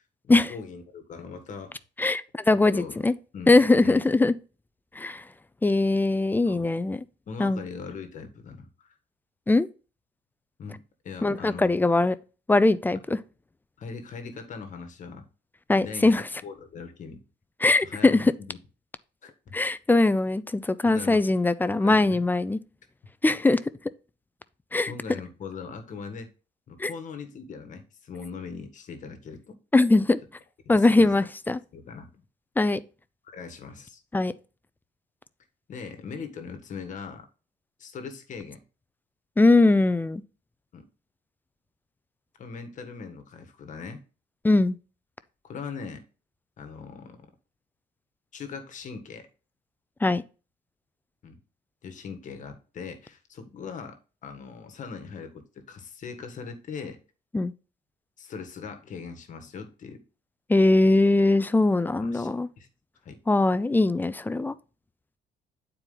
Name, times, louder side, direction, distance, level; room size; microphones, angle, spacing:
voice 1, 0.2-1.7 2.5-3.0 3.3-4.0 6.4-6.7 7.3-8.9 10.6-11.7 13.8-15.3 15.8-16.1 16.4-17.2 17.8-18.6 19.2-19.5 20.8-21.2 21.6-22.2 24.9-26.3 26.7-29.5 30.6-31.1 31.7-32.1 33.3-34.0 35.7-37.2 37.8-38.6 40.7-40.8 42.4-44.0 45.4-46.0 46.6-47.2 48.3-49.3 51.2-51.4 51.8-57.0 58.2-60.0 62.0-62.7 63.0-63.2, left 5 dB, 50° left, 1.5 m, -40 dB
voice 2, 2.0-3.1 3.5-4.3 5.0-5.2 5.6-7.0 7.4-7.6 9.5-9.7 11.2-12.2 12.5-13.2 15.7-16.2 17.6-18.2 19.5-22.6 23.2-23.6 24.7-24.9 26.8-26.9 29.7-30.2 30.7-31.6 32.6-32.8 34.1-34.3 39.4-40.2 44.4-44.8 50.0-50.2 57.3-57.5 60.5-62.5 63.3-64.5, left 2 dB, 10° left, 0.4 m, -21 dB
9.4 x 4.6 x 3.8 m
cardioid pair, 110°, 17 cm